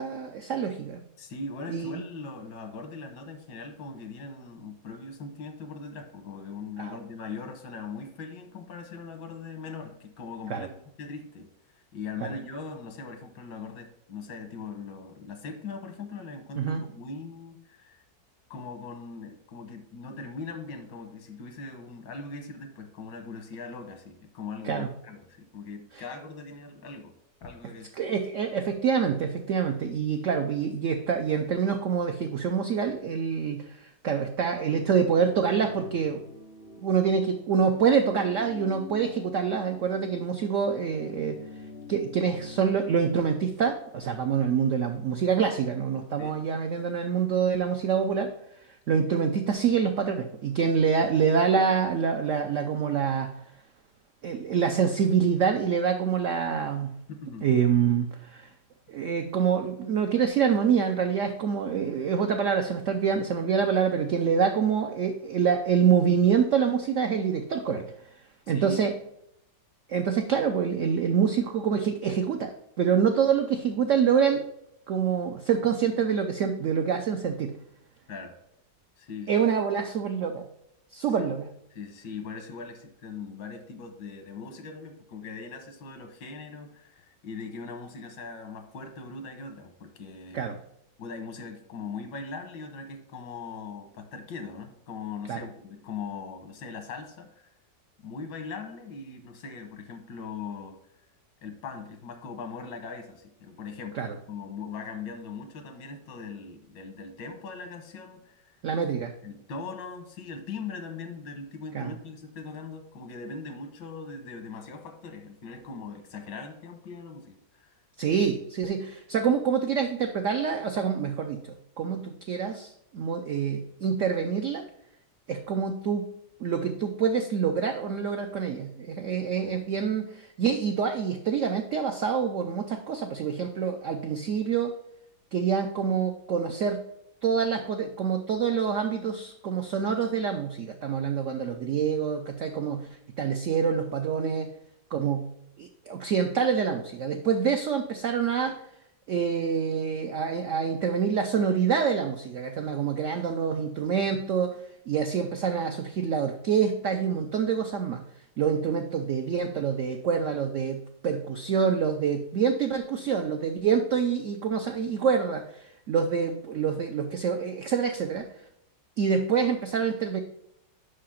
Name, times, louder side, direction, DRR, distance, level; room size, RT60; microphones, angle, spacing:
voice 1, 0.0-1.0 1.7-2.0 6.8-7.0 10.5-10.7 12.2-12.3 16.6-16.8 24.6-24.9 25.9-26.0 28.0-36.2 36.8-41.4 41.9-48.3 48.6-53.4 54.2-57.0 57.4-58.5 58.9-67.8 68.5-68.9 69.9-74.5 74.9-77.5 79.3-80.5 80.9-81.5 90.3-90.6 95.3-95.4 103.9-104.2 108.6-109.1 111.7-112.0 118.0-124.6 125.3-126.1 126.4-134.8 135.3-136.8 137.2-142.9 143.2-144.5 144.9-145.3 145.6-148.6 149.1-154.6 154.9-158.0 158.4-168.3 169.0-170.2, right 7 dB, 80° right, 5 dB, 0.7 m, -26 dB
voice 2, 1.2-10.7 11.0-11.5 11.7-18.0 18.5-27.2 27.4-27.9 46.2-46.3 57.1-57.5 67.7-67.9 68.5-68.8 78.1-78.3 79.0-79.3 81.1-81.3 81.7-90.5 91.0-97.5 98.0-100.8 101.4-108.5 109.2-117.7 141.7-141.8, left 4 dB, 85° left, 6 dB, 1.7 m, -40 dB
sound 1, 34.6-42.7, left 4 dB, 60° left, 0.7 m, -45 dB
5.6 x 5.0 x 5.7 m, 0.77 s
omnidirectional pair, 1.9 m